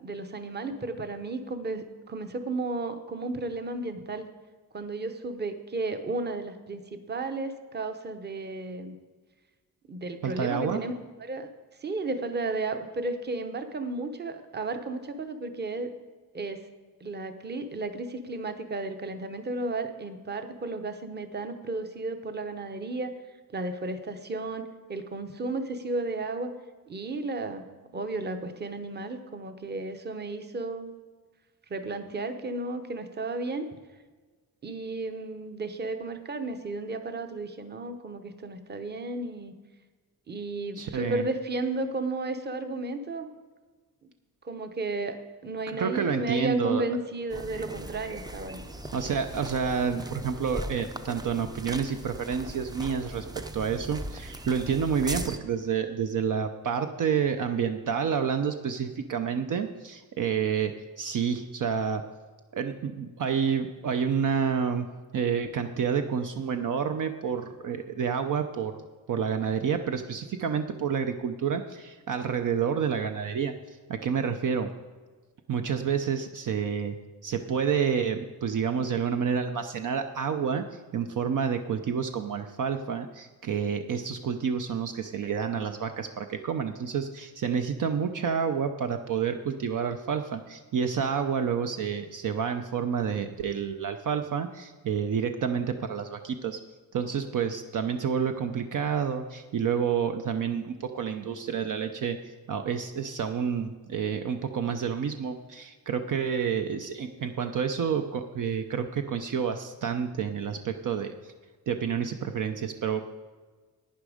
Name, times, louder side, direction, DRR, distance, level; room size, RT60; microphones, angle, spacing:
voice 1, 0.0-4.3 4.7-9.0 9.9-10.9 11.2-11.5 11.8-15.9 16.3-16.6 17.0-23.2 23.5-24.6 24.9-26.5 26.9-27.7 27.9-30.9 31.7-33.7 34.6-39.5 40.3-43.3 44.4-48.6, right 2 dB, 25° right, 9 dB, 0.9 m, -33 dB
voice 2, 10.2-10.8 40.8-41.3 45.7-46.8 48.9-53.3 53.5-62.0 62.5-64.9 65.1-68.8 69.1-73.5 73.9-74.7 75.5-77.0 77.2-96.6 96.9-111.1 111.7-113.0, right 7 dB, 55° right, 7 dB, 0.7 m, -29 dB
sound 1, 47.3-55.4, right 1 dB, 10° right, 0.5 m, -39 dB
11.5 x 9.3 x 5.0 m, 1.4 s
wide cardioid pair, 150°, 37 cm